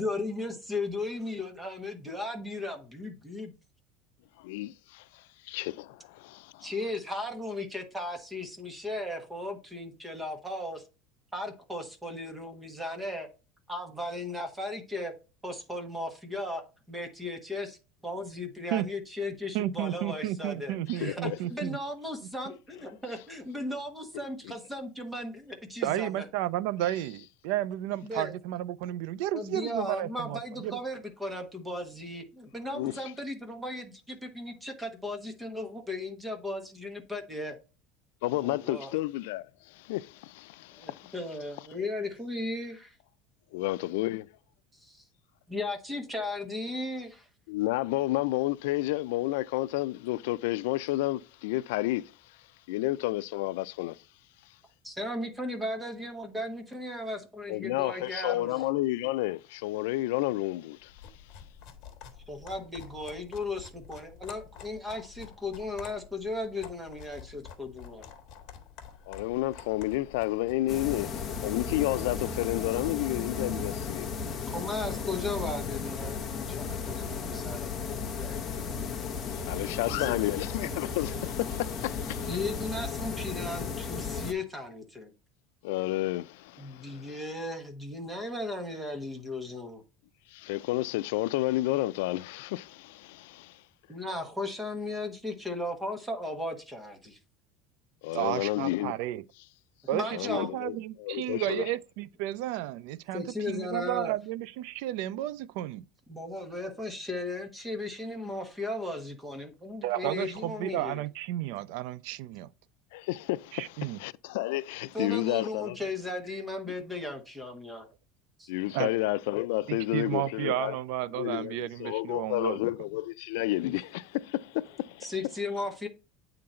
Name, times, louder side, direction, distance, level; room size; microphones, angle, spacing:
voice 1, 0.0-3.5 6.6-10.8 11.3-13.3 13.7-15.1 15.4-16.6 16.9-17.8 18.0-26.2 28.0-28.3 29.3-37.6 38.4-38.9 40.8-43.0 44.7-44.9 45.5-47.3 54.8-58.6 62.3-68.1 74.5-78.5 79.9-80.3 82.3-85.1 86.6-89.8 93.9-97.2 99.9-100.5 103.1-104.1 106.1-111.0 114.9-117.9 118.4-118.5 125.0-125.9, left 2 dB, 5° right, 1.1 m, -36 dB
voice 2, 4.4-5.0 5.4-6.7 21.0-21.4 32.7-32.9 38.2-41.1 43.5-44.3 47.5-52.1 52.7-54.0 57.5-60.9 69.1-74.1 79.3-82.3 85.6-87.2 90.3-93.6 98.0-98.9 100.1-101.7 112.9-115.8 118.5-120.7 121.2-125.1, left 17 dB, 90° left, 0.4 m, -31 dB
voice 3, 19.5-21.8 25.8-30.8 98.1-99.2 99.9-105.8 109.8-112.5 113.5-114.0 118.7-118.9 119.7-122.6, right 14 dB, 60° right, 0.4 m, -32 dB
sound 1, 60.9-71.2, left 8 dB, 40° left, 1.3 m, -49 dB
sound 2, 70.7-84.3, left 5 dB, 15° left, 1.0 m, -35 dB
8.6 x 3.9 x 4.3 m
cardioid pair, 180°, 0 cm